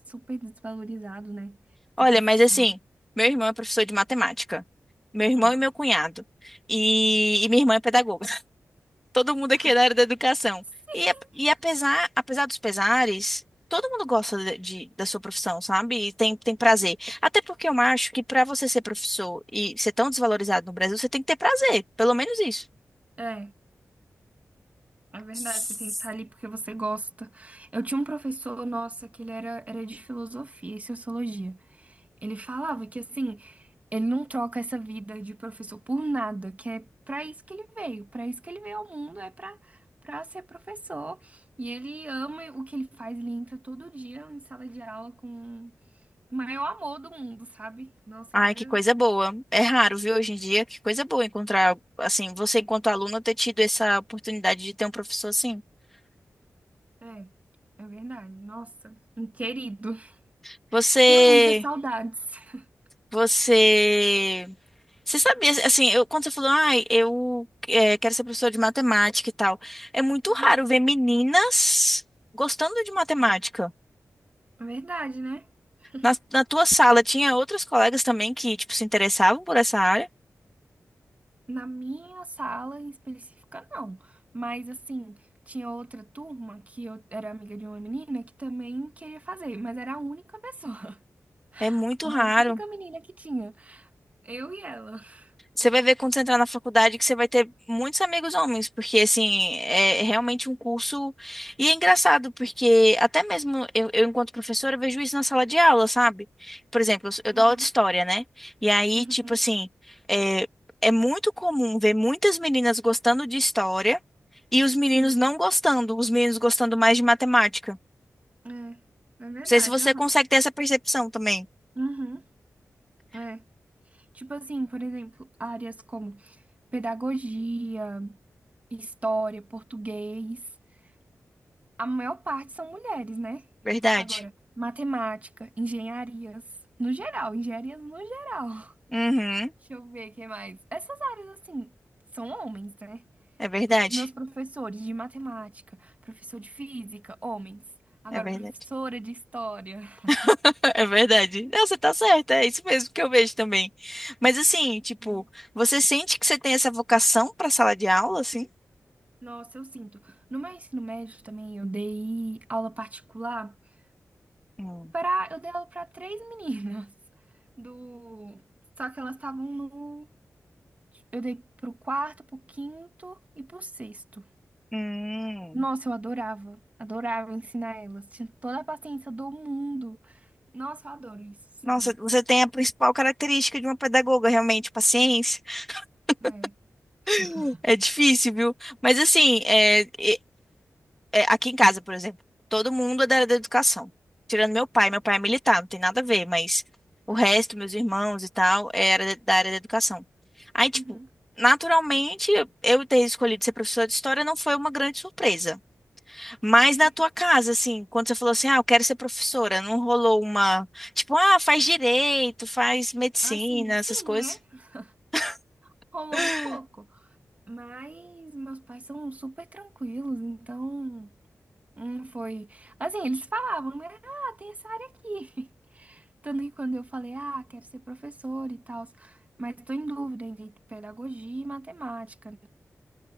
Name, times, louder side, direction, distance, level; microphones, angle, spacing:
voice 1, 0.0-1.6 2.1-2.2 2.5-2.7 5.4-5.5 9.5-9.7 10.9-11.3 23.2-23.5 25.1-39.8 40.0-45.7 46.3-48.8 57.0-57.3 57.8-60.2 60.7-62.6 70.3-70.5 74.6-75.5 75.9-76.1 81.5-85.2 85.5-91.0 91.5-93.9 94.2-95.3 107.3-107.7 109.0-109.4 114.9-115.2 118.4-118.8 119.2-120.0 121.8-122.2 123.1-123.4 124.1-126.4 126.7-128.2 128.7-130.4 131.8-133.5 133.9-134.3 134.6-136.4 136.8-138.7 139.7-141.7 142.1-143.0 143.9-147.6 148.0-150.2 155.0-155.3 159.2-163.5 164.9-166.9 167.6-168.4 168.8-170.1 171.1-174.3 175.5-180.2 180.5-181.4 181.6-181.9 186.2-186.5 187.2-187.5 200.7-201.1 213.2-214.9 215.9-216.9 217.5-221.1 221.8-225.5 225.7-232.5, right 2 dB, 25° right, 2.2 m, -35 dB
voice 2, 2.0-2.8 3.2-4.6 5.1-8.4 9.1-10.6 10.9-13.4 13.7-17.2 17.5-22.6 25.3-25.4 48.3-55.6 60.4-61.6 63.1-64.5 65.1-72.0 72.4-73.7 76.0-80.1 91.6-92.6 95.6-109.7 110.1-110.5 110.8-114.0 114.5-117.8 119.5-121.5 133.7-134.2 138.9-139.5 143.4-144.0 148.1-148.5 150.1-158.5 164.6-164.9 174.7-175.6 181.6-185.8 187.1-190.2 191.1-192.2 192.5-193.9 194.3-196.6 197.1-200.0 200.5-201.0 201.4-205.6 206.1-214.4 215.1-215.4 216.1-216.6, equal, 5° left, 2.3 m, -22 dB
wide cardioid pair, 125°, 6 cm